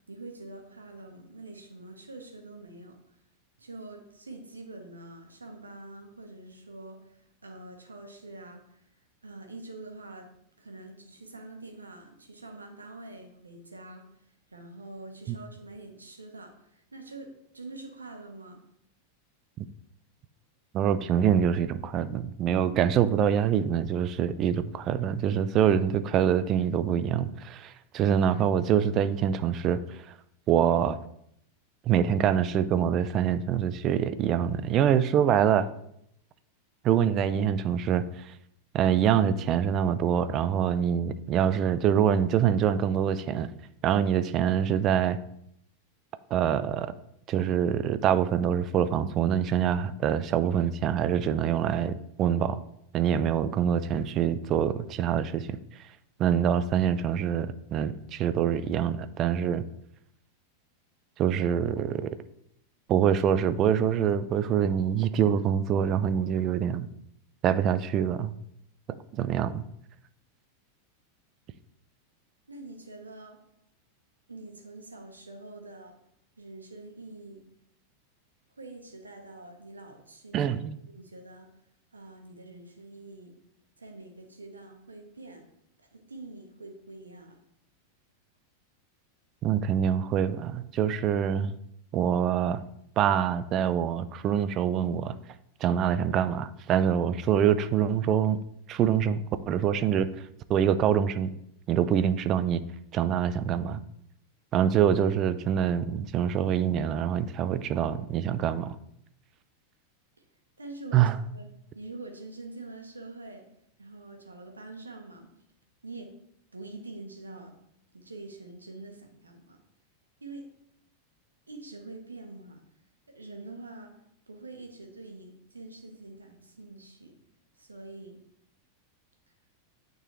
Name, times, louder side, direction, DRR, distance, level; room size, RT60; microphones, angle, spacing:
voice 1, 0.1-3.0 3.6-8.8 9.2-10.3 10.6-14.1 14.5-18.6 72.5-73.4 74.3-76.0 76.4-77.4 78.5-80.5 80.9-81.5 81.9-83.4 83.8-85.4 85.8-87.4 110.6-113.4 113.8-115.3 115.8-116.1 116.5-117.5 117.9-119.6 120.2-120.5 121.5-122.6 123.1-124.0 124.3-127.1 127.6-128.2, right 2 dB, 75° right, 3 dB, 1.1 m, -45 dB
voice 2, 20.7-30.1 30.5-31.0 31.9-35.7 36.8-38.3 38.7-43.5 43.8-45.2 46.3-46.9 47.3-52.6 52.9-55.6 56.2-59.6 61.2-62.2 62.9-66.9 67.4-68.3 69.1-69.6 80.3-80.8 89.4-91.5 91.9-92.6 93.0-95.2 95.6-98.4 98.7-100.1 100.5-101.3 101.7-102.6 102.9-103.8 104.5-108.8 110.9-111.2, right 9 dB, 35° right, 13 dB, 0.4 m, -25 dB
8.9 x 3.9 x 3.1 m, 0.74 s
figure-of-eight pair, 90°, 0 cm